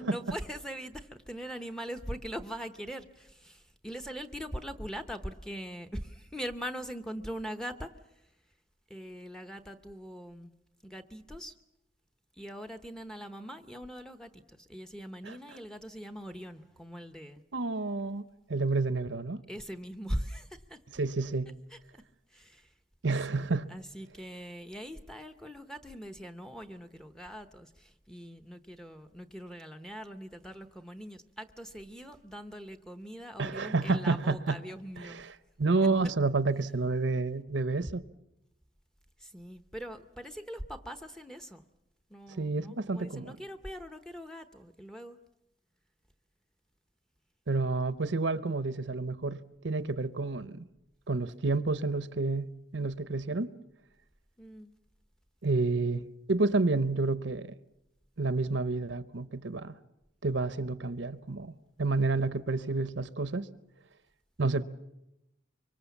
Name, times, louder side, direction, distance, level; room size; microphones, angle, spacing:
voice 1, 0.0-7.9 8.9-10.5 10.8-11.5 12.4-17.4 19.5-20.8 21.7-21.8 22.3-22.7 23.3-35.2 39.2-41.6 42.1-45.2 54.4-54.7, equal, 5° left, 0.8 m, -41 dB
voice 2, 17.5-18.2 18.5-19.4 20.9-21.5 23.0-23.7 33.4-34.6 35.0-38.0 42.3-43.4 47.5-50.6 51.1-53.5 55.4-57.5 58.2-59.8 60.2-61.5 61.8-63.5 64.4-64.6, right 3 dB, 70° right, 0.8 m, -30 dB
24.5 x 24.5 x 7.2 m
head